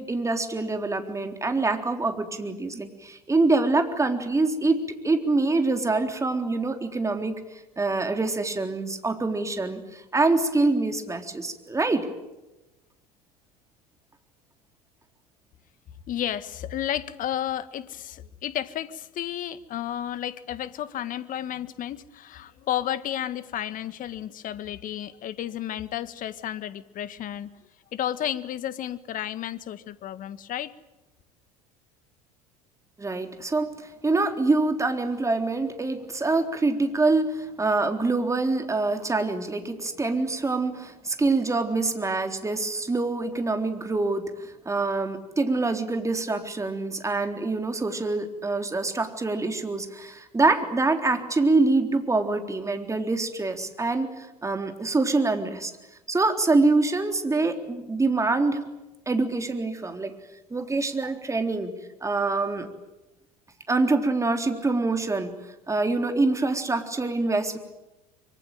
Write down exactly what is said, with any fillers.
industrial development and lack of opportunities. Like in developed countries, it it may result from you know economic uh, recessions, automation, and skill mismatches, right? Yes, like uh, it's it affects the uh, like effects of unemployment means poverty and the financial instability. It is a mental stress and the depression. It also increases in crime and social problems, right? Right. So, you know, youth unemployment, it's a critical uh, global uh, challenge. Like it stems from skill job mismatch, there's slow economic growth, um, technological disruptions, and, you know, social uh, s- uh, structural issues that that actually lead to poverty, mental distress, and um, social unrest. So solutions, they demand education reform, like vocational training, um, entrepreneurship promotion, uh, you know, infrastructure investment,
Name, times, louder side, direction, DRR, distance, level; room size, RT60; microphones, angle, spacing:
voice 1, 0.0-7.4 7.8-12.1 33.0-55.7 56.1-58.6 59.1-60.1 60.5-61.7 62.0-62.7 63.7-65.3 65.7-67.6, right 3 dB, 15° right, 6 dB, 3.8 m, -25 dB
voice 2, 16.1-27.5 27.9-30.7, left 11 dB, 45° left, 14 dB, 1.7 m, -32 dB
25.0 x 24.5 x 9.2 m, 1.0 s
figure-of-eight pair, 70°, 19 cm